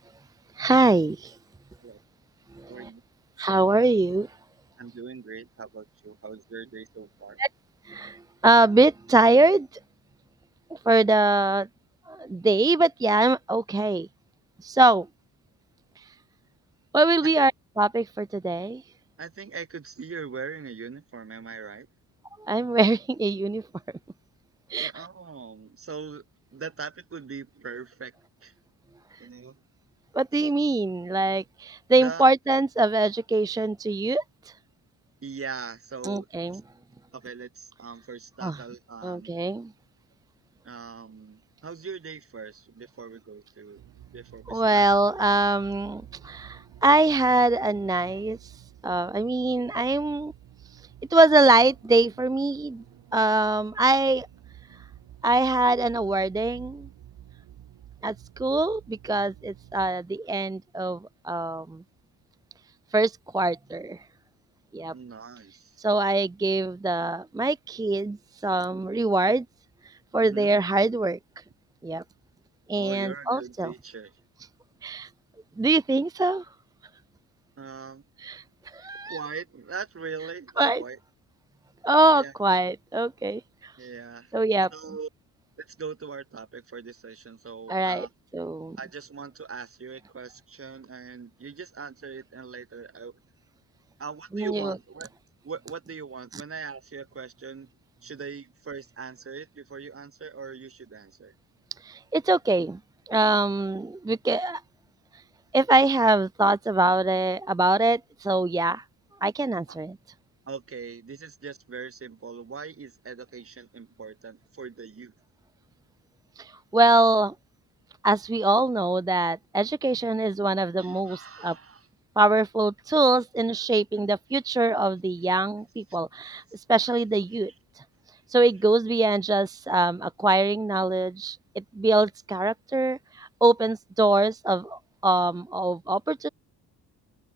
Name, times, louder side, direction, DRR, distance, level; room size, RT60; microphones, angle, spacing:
voice 1, 0.6-1.4 2.6-2.9 3.4-4.3 7.4-7.5 7.9-9.7 10.7-11.7 12.1-14.1 14.6-15.1 16.0-16.1 16.9-17.5 17.8-18.8 22.4-23.6 24.7-25.1 30.1-34.2 36.0-36.6 38.4-38.6 39.0-39.7 44.5-48.5 48.8-50.3 51.1-52.8 53.1-54.3 55.2-56.9 58.0-61.0 61.2-61.8 62.9-64.0 64.7-64.9 65.8-68.2 68.4-69.4 70.1-71.2 71.8-72.0 72.7-73.7 74.8-75.1 75.6-76.4 78.2-78.4 78.7-79.2 80.6-80.8 81.8-83.7 84.3-84.7 87.7-88.1 88.3-88.8 94.3-94.7 96.3-96.4 101.8-102.8 103.1-104.6 105.5-108.8 109.2-110.0 116.4-117.3 118.0-121.5 122.2-127.5 128.3-136.3, right 2 dB, 10° right, 0.4 m, -23 dB
voice 2, 2.7-3.0 4.8-7.4 19.2-21.9 24.8-26.2 26.5-28.1 28.4-28.5 29.2-29.6 30.3-30.5 32.0-32.2 35.2-36.5 37.1-39.3 40.6-43.9 44.1-44.8 64.9-65.8 70.2-70.5 72.8-74.2 77.6-78.0 79.1-81.0 82.1-82.3 83.8-84.3 84.7-85.1 85.6-88.1 88.8-93.1 94.0-95.1 95.4-97.7 98.0-101.3 109.7-109.8 110.5-115.1 120.8-121.9 123.9-124.1, right 5 dB, 35° right, 2.7 m, -40 dB
sound 1, 43.7-59.9, right 11 dB, 80° right, 7.7 m, -50 dB
open air
cardioid pair, 95°, 39 cm